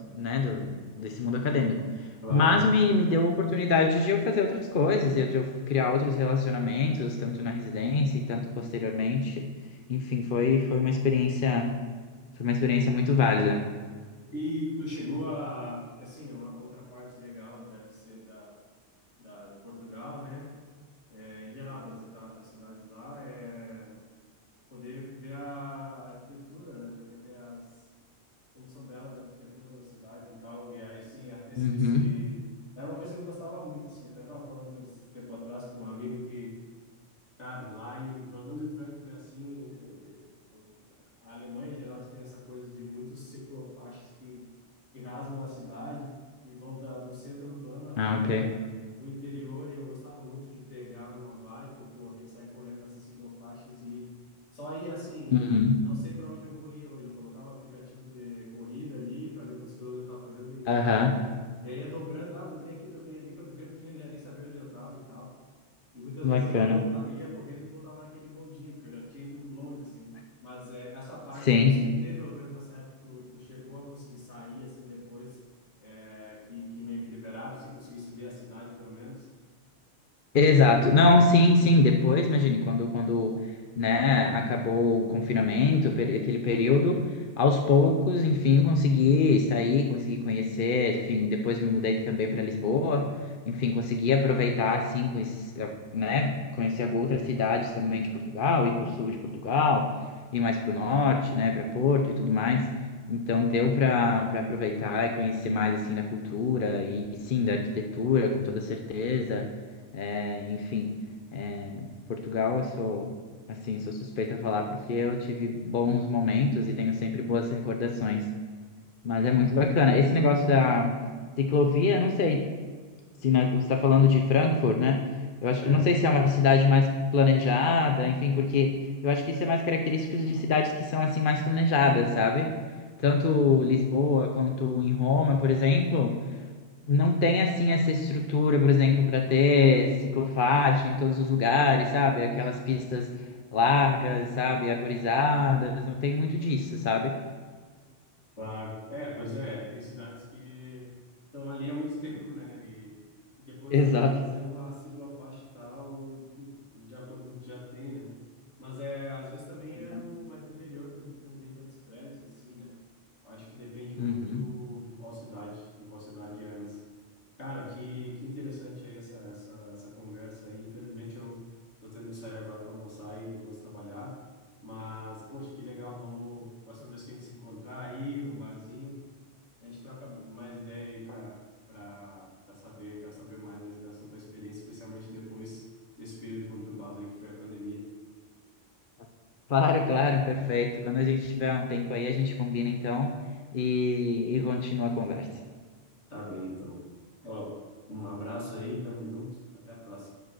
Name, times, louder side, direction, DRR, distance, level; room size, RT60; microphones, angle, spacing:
voice 1, 0.1-0.7 1.0-1.8 2.3-9.4 9.9-11.7 12.4-13.6 31.6-32.1 48.0-48.4 55.3-55.8 60.7-61.1 66.2-66.8 71.4-71.8 80.3-83.3 83.8-87.0 87.4-93.1 93.5-99.8 100.3-102.7 103.1-109.4 109.9-110.9 111.3-113.1 113.5-118.3 119.0-120.9 121.4-122.5 123.2-125.1 125.4-128.7 129.0-132.5 133.0-136.1 136.9-143.1 143.5-147.1 153.7-154.1 159.9-160.0 164.0-164.4 189.5-193.1 193.5-195.3, left 4 dB, 50° left, 4 dB, 0.8 m, -25 dB
voice 2, 2.2-2.6 3.1-3.2 14.3-18.6 19.2-20.5 21.1-24.0 24.7-27.7 28.5-32.4 32.8-36.6 37.4-44.4 44.9-48.5 49.0-54.1 54.5-55.4 55.8-61.2 61.6-65.3 65.9-70.1 70.4-75.4 75.8-79.3 109.5-109.6 125.6-125.9 148.4-151.0 151.3-153.0 153.4-158.1 158.6-162.7 163.2-166.8 167.4-171.4 171.8-174.1 174.6-179.0 179.6-181.4 181.7-185.6 186.0-187.9 196.1-196.8 197.2-197.6 197.9-200.1, left 1 dB, 70° left, -4 dB, 2.8 m, -41 dB
11.5 x 5.2 x 6.1 m, 1.5 s
omnidirectional pair, 1.2 m